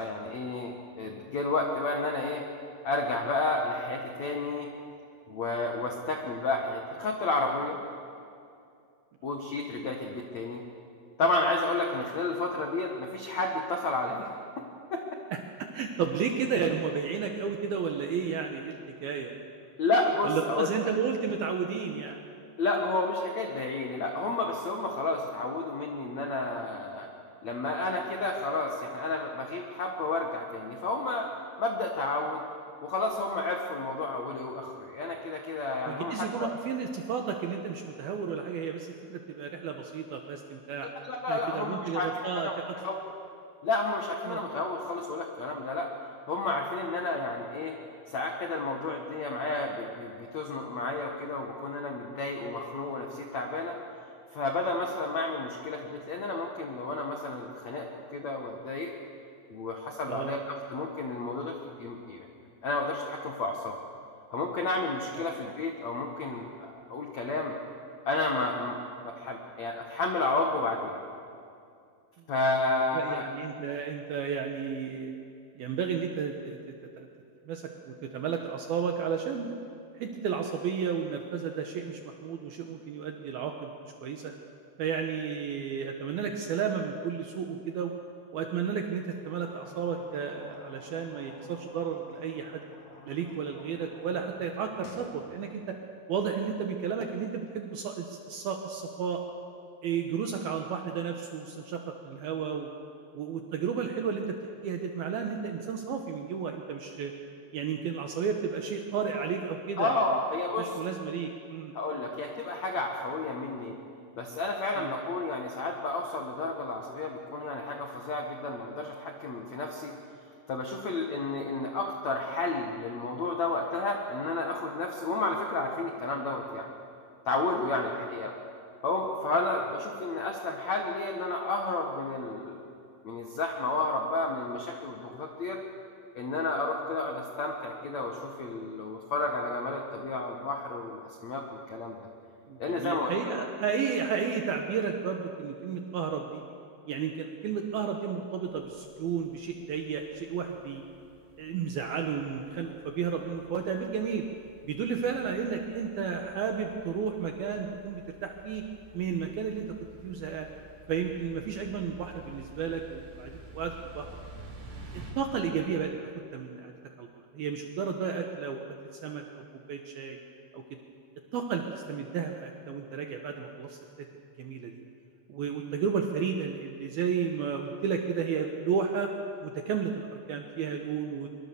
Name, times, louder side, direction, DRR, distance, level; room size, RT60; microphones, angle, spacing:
voice 1, 0.0-2.4 2.8-4.7 5.3-7.8 9.2-10.6 11.2-14.4 14.9-15.0 19.8-20.7 22.6-27.1 27.4-31.3 31.6-32.4 32.8-36.5 40.8-43.0 43.6-45.9 46.3-47.7 48.1-53.8 54.3-58.9 59.5-60.4 60.7-62.3 62.6-63.8 64.3-67.5 68.0-68.8 69.2-71.0 72.3-73.3 109.8-110.8 111.7-113.8 114.2-119.9 120.5-126.7 127.3-128.4 128.8-132.6 133.0-135.6 136.1-141.4 141.7-142.0 142.6-143.4, left 2 dB, 75° left, 2 dB, 1.6 m, -31 dB
voice 2, 15.6-19.3 20.2-22.2 35.8-40.9 41.3-42.8 44.3-44.4 47.1-47.2 60.1-60.4 65.1-65.3 72.9-75.1 75.6-76.6 77.0-77.1 77.5-79.5 79.9-84.3 84.8-87.9 88.3-92.6 93.1-95.8 96.1-99.2 99.8-102.7 103.1-104.4 104.6-107.1 107.5-110.1 110.5-111.7 114.8-114.9 142.5-146.4 146.9-150.8 151.4-154.3 154.6-158.6 158.9-159.7 160.0-160.5 160.9-164.1 164.9-166.0 166.3-166.7 167.0-167.1 167.3-168.6 169.0-169.4 169.7-170.2 170.5-170.8 171.3-174.1 174.4-174.8 175.3-179.1 179.4-181.3, right 6 dB, 70° right, 3 dB, 2.4 m, -32 dB
sound 1, 89.2-94.2 94.6-95.1, left 2 dB, 40° left, 3.4 m, -51 dB
sound 2, 148.5-165.1, right 2 dB, 90° right, 7.1 m, -51 dB
24.5 x 23.0 x 7.1 m, 2.5 s
omnidirectional pair, 5.7 m